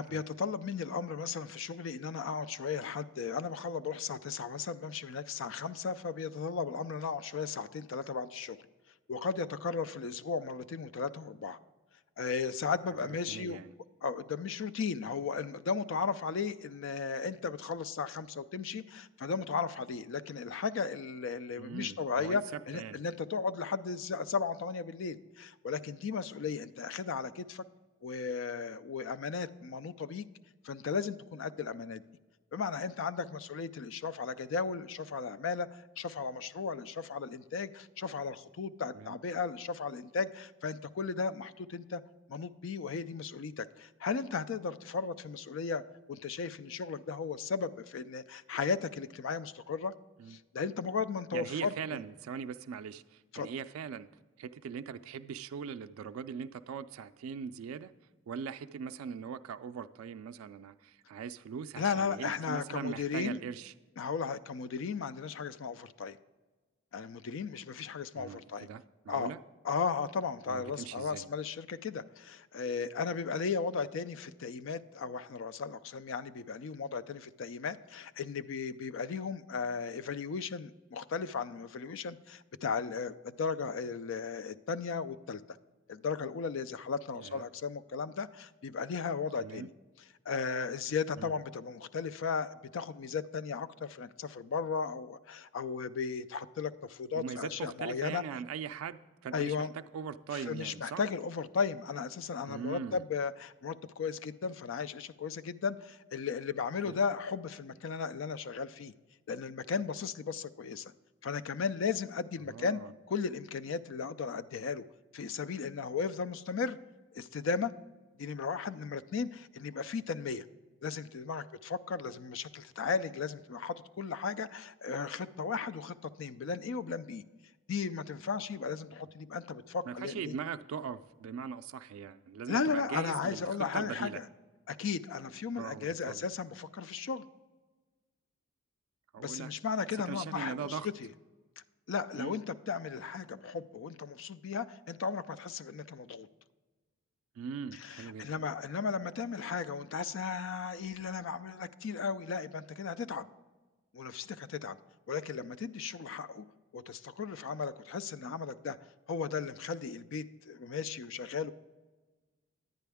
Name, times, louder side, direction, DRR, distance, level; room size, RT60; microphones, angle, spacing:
voice 1, 0.0-8.6 9.1-11.6 12.2-13.6 14.0-27.6 28.0-30.3 30.6-32.0 32.5-42.0 42.3-45.8 46.1-49.9 50.3-51.7 53.3-53.5 61.8-63.4 64.0-66.2 66.9-68.7 69.1-69.3 69.6-85.4 85.9-89.7 90.3-98.2 99.3-99.7 100.3-108.9 109.3-110.9 111.2-112.8 113.1-114.8 115.1-116.8 117.1-117.7 118.2-120.4 120.8-127.2 127.7-130.4 132.5-134.3 134.7-137.2 139.2-141.1 141.9-146.3 147.7-153.3 153.9-154.8 155.1-156.4 156.7-158.8 159.1-161.5, left 5 dB, 65° left, 14 dB, 0.4 m, -35 dB
voice 2, 13.3-13.7 21.6-22.4 22.7-23.0 38.9-39.2 50.2-50.4 51.3-54.1 54.4-57.9 58.3-63.7 68.1-69.4 70.5-71.3 87.1-87.4 89.4-89.7 91.2-91.3 97.2-101.0 102.5-103.0 106.8-107.0 112.4-112.9 129.8-133.5 133.7-134.2 135.5-136.2 139.1-139.5 140.1-140.9 142.2-142.3 147.4-148.4, right 7 dB, 85° right, 11 dB, 0.3 m, -41 dB
10.5 x 9.1 x 3.5 m, 1.2 s
head